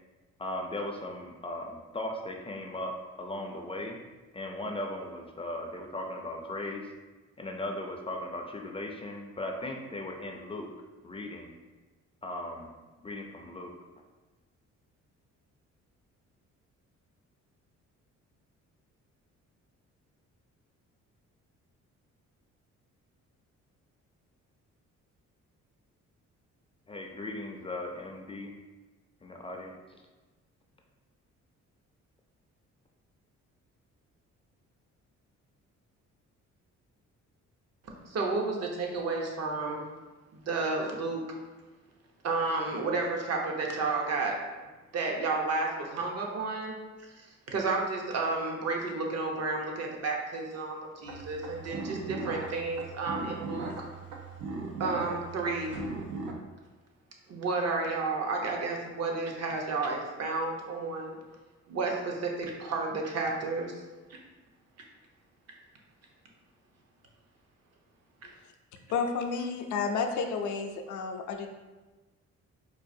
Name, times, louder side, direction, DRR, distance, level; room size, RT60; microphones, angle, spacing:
voice 1, 0.4-4.0 4.3-6.9 7.4-10.7 11.0-11.5 12.2-12.8 13.0-13.7 26.9-28.5 29.2-30.0, left 1 dB, 20° left, 2 dB, 0.4 m, -37 dB
voice 2, 38.1-39.8 40.3-41.2 42.2-44.4 44.9-46.8 47.0-53.7 54.8-55.8 57.3-61.2 61.7-63.8, right 3 dB, 55° right, 0 dB, 0.8 m, -31 dB
sound 1, 51.1-56.3, right 3 dB, 85° right, 0.6 m, -38 dB
voice 3, 68.9-71.5, left 5 dB, 70° left, 4 dB, 0.5 m, -31 dB
4.6 x 2.4 x 2.6 m, 1.2 s
cardioid pair, 90°, 30 cm